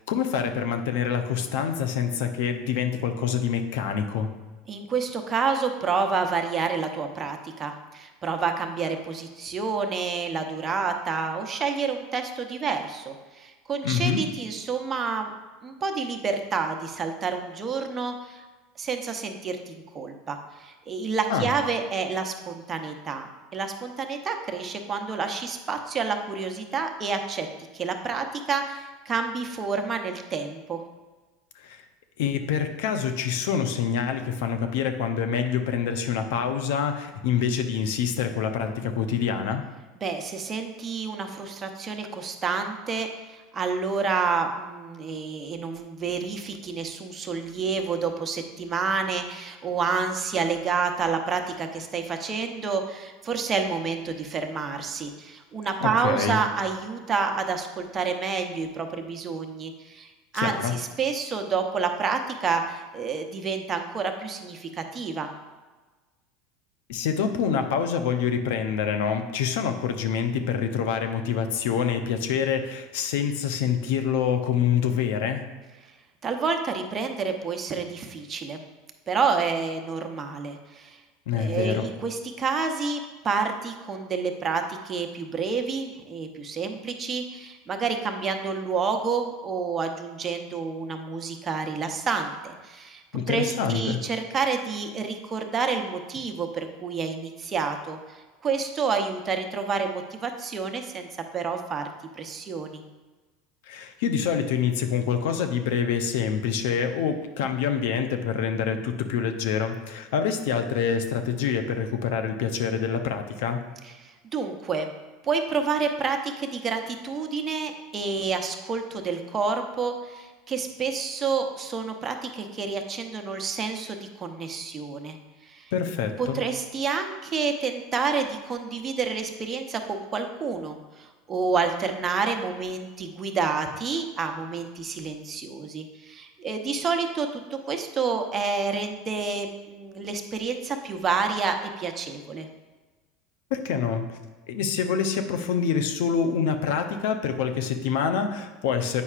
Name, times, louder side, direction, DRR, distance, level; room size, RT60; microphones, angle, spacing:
voice 1, 0.1-4.3 13.8-14.2 21.3-21.5 31.6-31.8 32.2-39.6 55.8-56.4 60.3-60.7 66.9-75.5 81.3-81.9 93.1-94.0 103.7-113.6 125.7-126.4 143.5-144.2 144.5-149.0, left 7 dB, 75° left, 7 dB, 0.6 m, -26 dB
voice 2, 4.7-15.3 15.6-18.4 18.8-27.5 27.7-30.8 40.0-65.3 76.2-78.6 79.1-81.0 81.3-98.2 98.4-101.1 101.3-101.8 102.2-102.8 114.0-114.9 115.2-125.2 125.5-125.7 126.2-142.5, right 5 dB, 30° right, 5 dB, 0.8 m, -29 dB
8.3 x 5.4 x 2.4 m, 1.3 s
hypercardioid pair, 95°, 0 cm